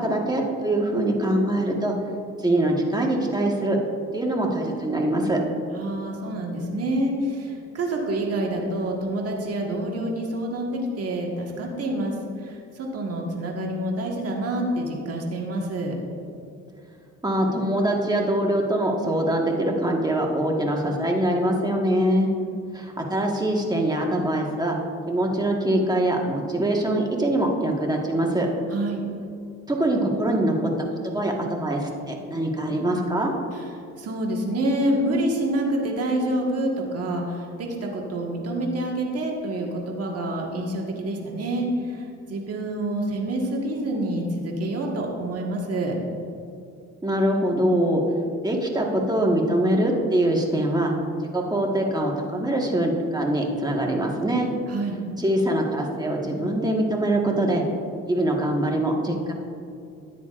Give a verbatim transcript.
だけというふうに考えると、次の機会に期待するっていうのも大切になります。ああ、そうなんですね。家族以外だと友達や同僚に相談できて助かっています。外のつながりも大事だなって実感しています。あー友達や同僚との相談できる関係は大きな支えになりますよね。新しい視点やアドバイスは気持ちの切り替えやモチベーション維持にも役立ちます。はい。特に心に残った言葉やアドバイスって何かありますか？そうですね。無理しなくて大丈夫とか、できたことを認めてあげてという言葉が印象的でしたね。自分を責めすぎずに続けようと思います。なるほど。できたことを認めるっていう視点は自己肯定感を高める習慣につながりますね。はい。小さな達成を自分で認めることで日々の頑張りも実感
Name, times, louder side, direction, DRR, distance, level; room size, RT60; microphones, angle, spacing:
voice 1, 0.0-1.9 2.4-3.8 4.1-5.4 17.2-22.3 22.7-24.8 25.1-28.5 29.7-30.5 31.0-33.3 47.0-48.0 48.4-50.9 51.3-54.5 55.2-57.6 58.1-59.3, right 1 dB, 15° right, 0 dB, 1.5 m, -23 dB
voice 2, 5.7-15.9 22.4-22.6 28.7-29.0 33.5-33.7 34.0-45.9 54.7-55.0, right 1 dB, 50° right, 0 dB, 1.6 m, -27 dB
13.5 x 9.4 x 2.5 m, 2.6 s
cardioid pair, 90°, 30 cm